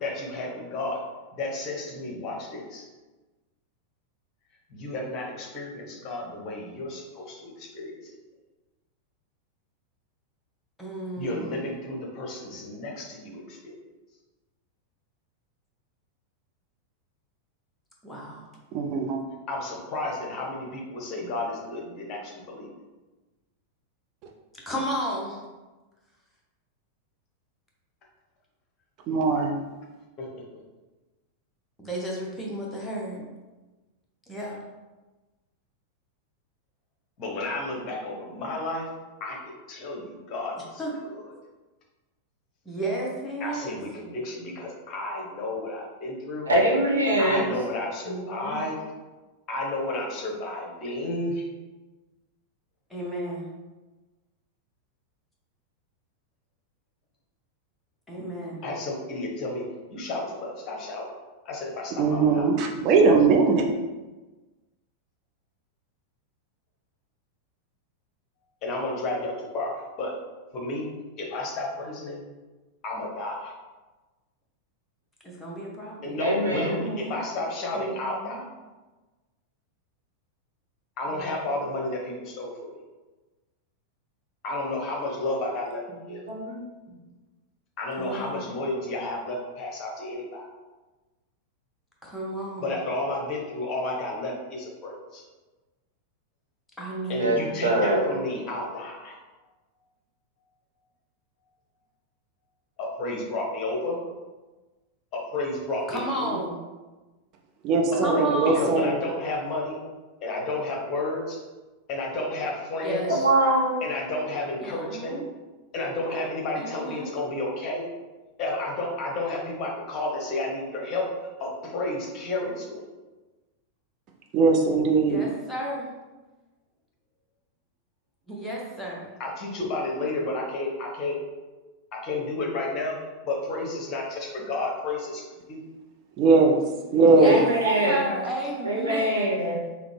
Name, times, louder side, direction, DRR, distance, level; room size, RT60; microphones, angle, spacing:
voice 1, 0.0-1.0 1.3-2.8 4.7-8.0 11.2-13.8 19.5-22.7 30.2-30.4 37.2-38.9 39.2-41.2 43.4-46.5 47.2-48.8 49.5-51.4 58.6-61.0 61.4-62.5 68.6-70.1 70.5-72.2 72.8-73.5 76.0-78.5 81.0-82.8 84.4-85.8 86.1-86.2 87.8-90.4 92.6-95.2 97.1-99.1 102.8-104.0 105.3-106.4 108.1-108.2 108.5-109.8 110.2-111.4 111.9-113.2 113.8-115.2 115.7-117.9 118.4-121.0 121.4-122.8 129.2-131.2 131.9-133.0 133.2-135.6, left 2 dB, 35° left, -1 dB, 1.1 m, -32 dB
voice 2, 10.8-11.6 18.0-18.4 24.7-25.4 31.8-33.2 34.3-34.6 40.6-41.0 42.6-43.8 48.0-48.7 52.9-53.5 58.1-58.6 75.2-76.2 76.5-77.2 77.7-78.4 81.1-81.6 85.9-86.2 86.9-87.0 88.0-88.5 92.0-92.7 96.8-97.7 105.9-106.6 107.9-108.9 112.8-113.1 114.6-115.2 116.6-117.2 125.0-125.9 128.3-129.1 137.0-137.5 137.9-139.3, right 1 dB, 5° left, -4 dB, 1.0 m, -33 dB
voice 3, 18.7-19.2 29.1-29.5 62.0-63.7 107.6-108.9 124.3-125.3 136.2-136.6 136.9-137.4, right 3 dB, 40° right, 2 dB, 0.6 m, -20 dB
voice 4, 46.5-47.5 76.2-76.8 86.3-86.6 97.2-98.2 113.1-113.8 137.2-138.1 138.6-139.7, right 1 dB, 75° right, -4 dB, 1.0 m, -23 dB
4.0 x 3.0 x 3.3 m, 1.2 s
figure-of-eight pair, 90°, 0 cm